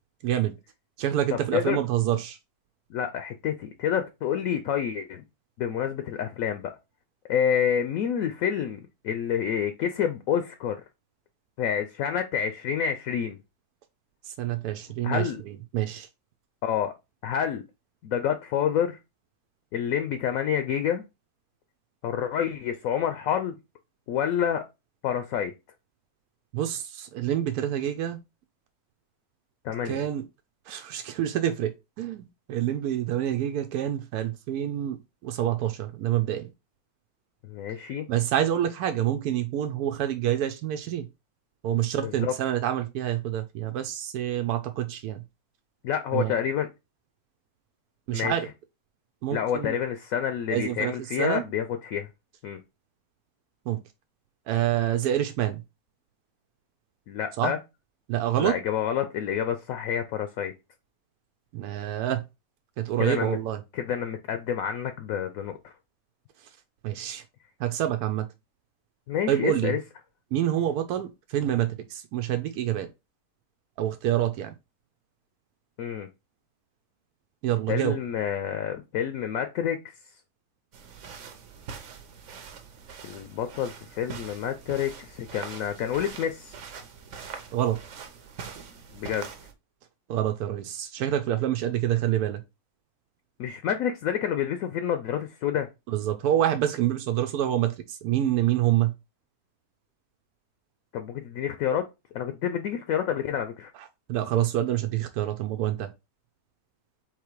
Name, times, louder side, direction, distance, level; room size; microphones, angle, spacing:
voice 1, 0.2-0.5 1.0-2.4 14.2-16.1 26.5-28.2 29.9-30.2 30.7-35.0 35.2-36.5 38.1-41.0 41.6-45.2 46.1-46.3 48.1-48.5 49.2-49.7 50.5-50.9 51.2-51.4 53.7-53.8 54.5-55.6 57.4-57.5 58.1-58.6 61.5-62.2 62.8-63.6 66.8-67.2 67.6-68.3 69.3-69.7 70.3-72.9 73.8-74.5 77.4-78.0 87.5-87.8 90.1-92.4 95.9-98.9 104.1-105.9, right 11 dB, 85° right, 1.1 m, -27 dB
voice 2, 1.3-1.8 2.9-5.2 5.6-6.7 7.3-10.8 11.6-13.4 15.0-15.4 16.6-16.9 17.2-17.6 18.0-19.0 19.7-21.0 22.0-23.6 24.1-24.6 25.0-25.5 29.6-30.0 37.4-38.1 42.0-42.3 45.8-46.7 48.1-48.3 49.3-52.1 52.4-52.6 57.1-57.6 58.4-60.5 63.0-63.4 63.7-65.7 69.1-69.8 75.8-76.1 77.7-79.8 83.0-86.5 88.9-89.3 93.4-95.7 100.9-101.8 102.1-103.7, left 8 dB, 70° left, 1.0 m, -28 dB
sound 1, 80.7-89.5, right 6 dB, 60° right, 1.0 m, -43 dB
4.0 x 3.0 x 4.5 m
omnidirectional pair, 1.6 m